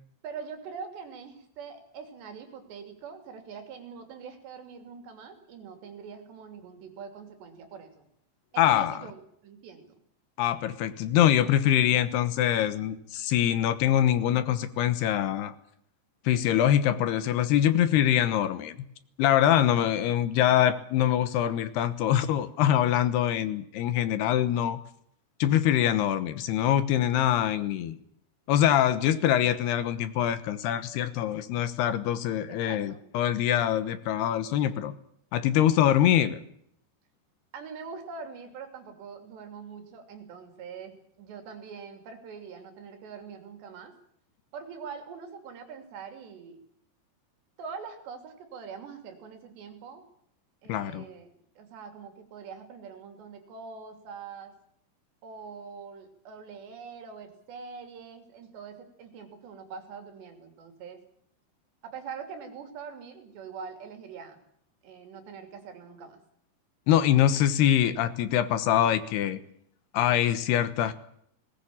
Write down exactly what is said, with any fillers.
Pero yo creo que en este escenario hipotético se refiere a que no tendrías que dormir nunca más y no tendrías como ningún tipo de consecuencia por eso. Eso es lo que Ah, yo entiendo. ah, perfecto. No, yo preferiría entonces, si no tengo ninguna consecuencia fisiológica, por decirlo así, yo preferiría no dormir. La verdad, no me, eh, ya no me gusta dormir tanto, hablando en, en general, no. Yo preferiría no dormir, si no tiene nada en mi... O sea, yo esperaría tener algún tiempo de descansar, ¿cierto? Es no estar doce, eh, Exacto. todo el día depravado del sueño, pero ¿a ti te gusta dormir? A mí me gusta dormir, pero tampoco duermo mucho, entonces yo también preferiría no tener que dormir nunca más, porque igual uno se pone a pensar y todas las cosas que podríamos hacer con ese tiempo, Claro. eh, o sea, como que podrías aprender un montón de cosas, o, o leer, o ver series, en todo ese, el tiempo que uno pasa durmiendo. Entonces, a pesar de que me gusta dormir, yo igual elegiría eh, no tener que hacerlo nunca más. No, y no sé si a ti te ha pasado de que hay ciertas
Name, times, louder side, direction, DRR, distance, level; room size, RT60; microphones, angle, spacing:
voice 1, 0.2-8.1 8.5-9.9 32.5-33.1 37.5-43.9 44.5-46.6 47.6-50.0 50.6-51.3 51.6-54.5 55.2-61.0 61.8-64.4 64.8-66.2, right 6 dB, 80° right, 6 dB, 5.0 m, -43 dB
voice 2, 8.6-9.0 10.4-15.5 16.3-18.8 19.2-24.8 25.4-28.0 28.5-34.9 35.3-36.4 50.7-51.0 66.9-69.4 69.9-70.9, left 11 dB, 75° left, 12 dB, 3.1 m, -24 dB
19.0 x 19.0 x 8.7 m, 0.70 s
omnidirectional pair, 4.9 m